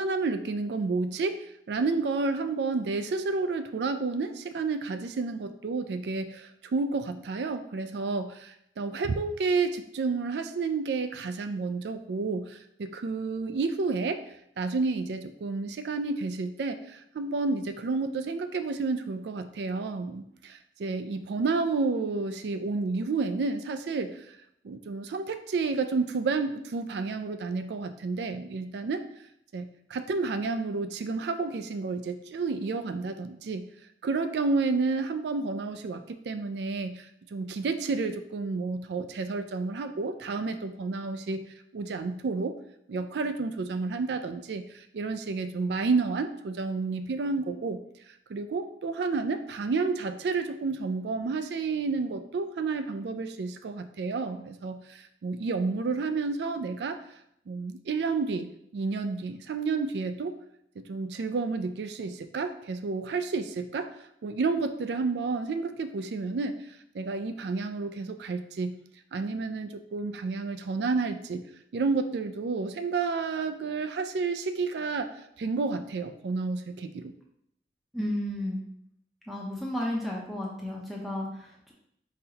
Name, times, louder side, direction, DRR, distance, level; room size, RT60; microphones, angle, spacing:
voice 1, 0.0-14.2 14.6-24.3 24.6-29.0 29.5-33.7 34.0-41.5 41.7-42.5 42.9-47.8 48.3-57.0 57.5-60.4 60.8-63.9 64.2-66.5 66.9-68.8 69.1-71.4 71.7-75.1 75.4-77.1, right 4 dB, 75° right, 8 dB, 0.4 m, -30 dB
voice 2, 77.9-78.6 79.2-81.7, left 1 dB, ahead, -3 dB, 0.6 m, -33 dB
4.0 x 3.9 x 2.8 m, 0.74 s
head